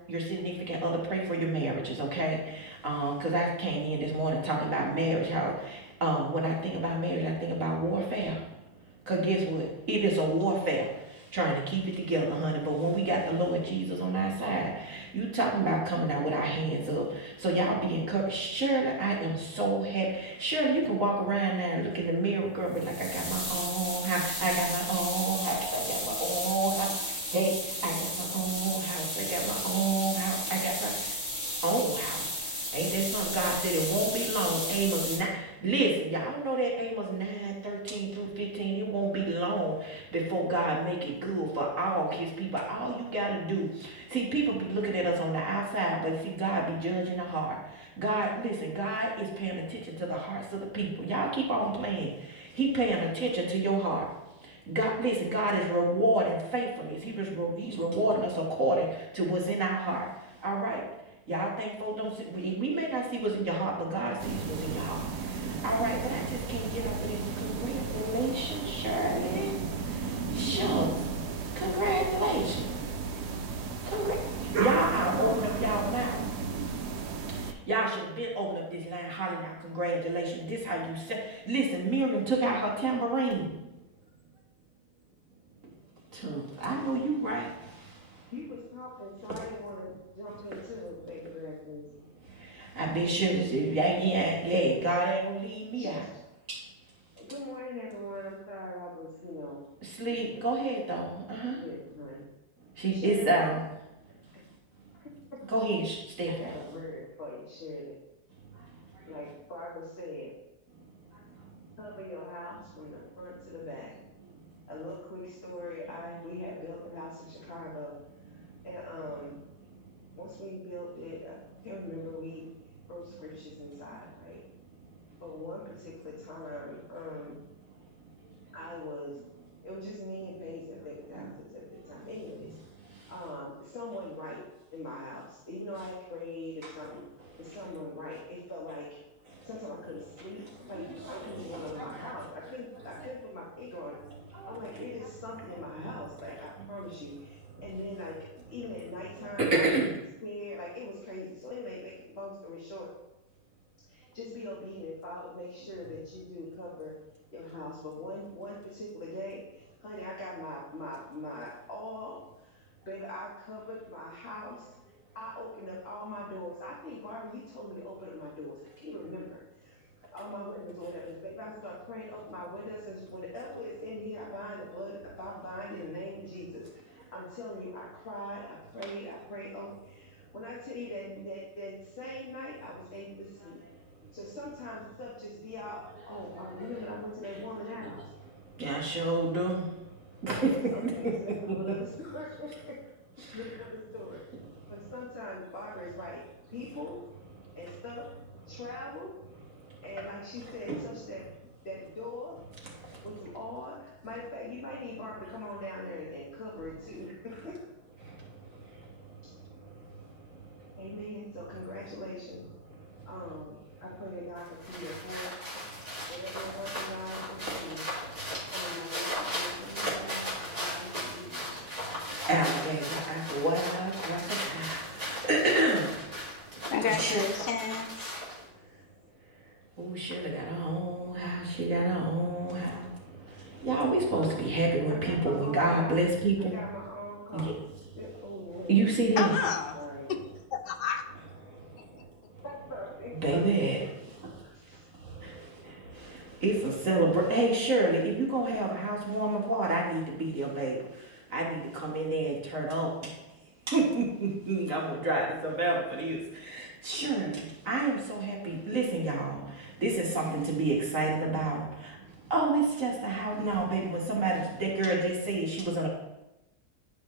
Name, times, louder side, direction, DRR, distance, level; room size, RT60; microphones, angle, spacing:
voice 1, 0.1-8.4 9.1-10.9 11.3-26.9 27.3-31.1 31.6-32.3 32.7-54.0 54.7-60.1 60.4-60.8 61.3-65.1 65.3-69.5 69.9-70.1 70.3-70.9 71.6-72.7 73.9-74.2 74.6-76.2 77.7-83.6 86.1-87.5 92.4-96.0 96.5-96.6 99.8-101.6 102.8-103.6 105.5-106.5 131.1-131.2 140.7-142.1 143.0-143.1 144.3-144.5 149.5-149.9 188.6-189.7 190.2-190.5 190.8-191.1 191.5-191.7 193.2-193.4 200.7-200.8 222.3-225.9 226.9-227.2 229.8-232.9 233.4-236.6 237.3-237.5 238.7-239.3 243.2-243.8 245.2-250.8 251.3-253.1 253.7-262.0 262.3-265.9, right 2 dB, 55° right, -3 dB, 2.0 m, -29 dB
sound 1, 22.7-35.2, left 1 dB, 25° left, 2.1 m, -34 dB
sound 2, 64.2-77.5, right 5 dB, 90° right, 1.3 m, -34 dB
voice 2, 88.3-92.1 93.0-93.8 94.7-94.9 95.7-96.1 97.1-99.6 100.1-100.5 101.5-102.2 102.8-103.5 104.3-104.4 105.0-105.4 106.3-108.0 109.1-110.3 111.8-113.9 114.7-118.0 118.3-118.4 118.6-119.4 120.2-122.5 122.9-124.4 125.2-127.4 128.5-129.2 129.6-132.5 133.1-134.4 134.7-137.0 137.4-139.0 139.4-144.0 144.4-149.8 150.2-152.9 153.9-156.9 157.3-164.6 165.1-183.6 184.1-188.1 190.4-192.8 193.3-194.2 194.7-196.2 196.5-197.0 197.6-198.1 198.5-199.1 199.8-201.3 201.6-202.4 203.0-207.6 209.2-209.3 210.8-212.4 213.1-215.3 216.1-217.8 218.5-221.7 234.1-234.5 234.9-236.0 236.4-237.5 237.9-239.1 239.4-239.5 239.7-240.1 242.4-243.9 244.4-244.8, left 1 dB, 40° left, -5 dB, 1.5 m, -41 dB
sound 3, 214.4-228.5, equal, 25° right, 2.1 m, -37 dB
voice 3, 226.7-228.1 239.2-239.8 240.1-240.2 240.5-241.1, left 7 dB, 85° left, 4 dB, 1.3 m, -31 dB
10.0 x 5.0 x 3.2 m, 0.94 s
omnidirectional pair, 1.7 m